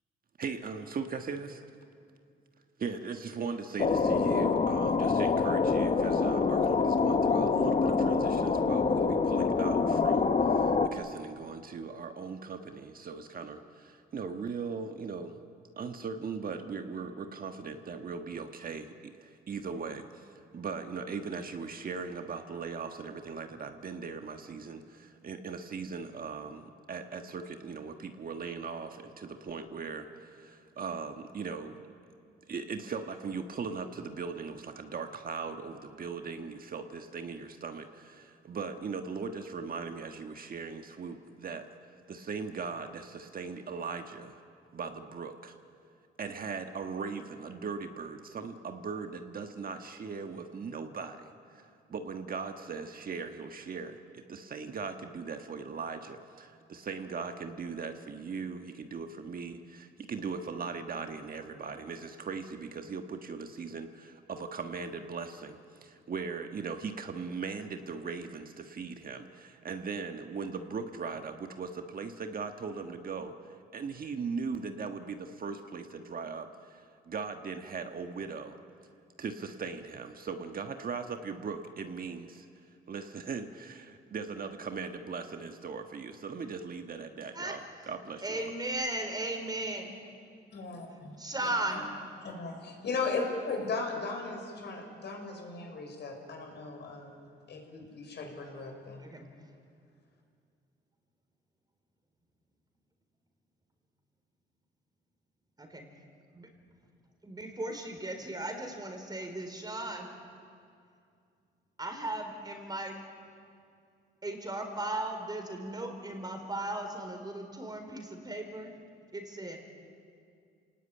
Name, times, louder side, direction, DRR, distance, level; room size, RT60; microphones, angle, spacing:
voice 1, 0.4-1.6 2.8-15.4 15.8-31.8 32.5-44.4 44.7-45.5 46.2-78.6 79.2-82.5 82.9-88.5, right 5 dB, 45° right, 6 dB, 1.5 m, -39 dB
sound 1, 3.8-10.9, left 4 dB, 35° left, 1.4 m, -26 dB
voice 2, 88.2-89.9 91.2-91.9 99.0-99.2 105.6-105.8 106.3-106.5 107.2-110.1 111.8-113.0 114.2-118.7 119.1-119.6, right 1 dB, 20° right, 5 dB, 4.4 m, -36 dB
voice 3, 90.5-90.9 91.4-91.5 92.4-99.1, left 4 dB, 60° left, 2 dB, 5.5 m, -37 dB
28.0 x 19.0 x 9.1 m, 2.4 s
cardioid pair, 90°, 20 cm